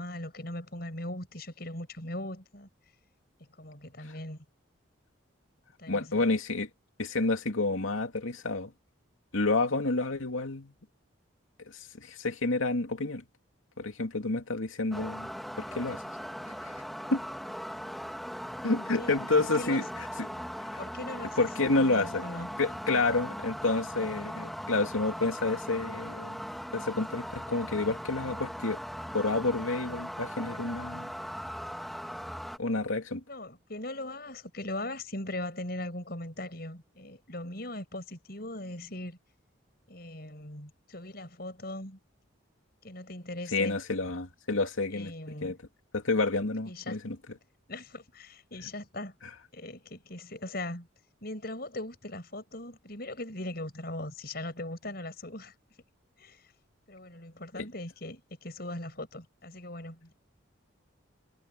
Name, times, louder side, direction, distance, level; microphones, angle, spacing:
voice 1, 0.0-2.7 3.6-4.4 5.8-6.2 19.0-19.1 19.4-19.8 20.3-20.5 20.8-22.5 33.3-39.2 39.9-42.0 42.8-43.8 44.9-45.6 46.7-47.0 47.7-49.1 49.5-50.9 51.2-55.5 56.2-56.5 56.9-60.1, left 1 dB, 50° left, 6.4 m, -40 dB
voice 2, 5.9-6.7 7.0-8.7 9.3-10.7 11.9-13.2 13.8-15.3 15.6-16.0 16.6-16.7 17.1-17.2 18.6-20.3 20.7-20.8 21.4-22.2 22.6-26.5 26.7-28.8 29.1-31.1 32.6-33.2 43.5-45.1 45.4-45.6 45.9-47.2 57.6-57.7, left 3 dB, 85° left, 2.7 m, -29 dB
sound 1, 14.9-32.6, equal, ahead, 2.3 m, -39 dB
head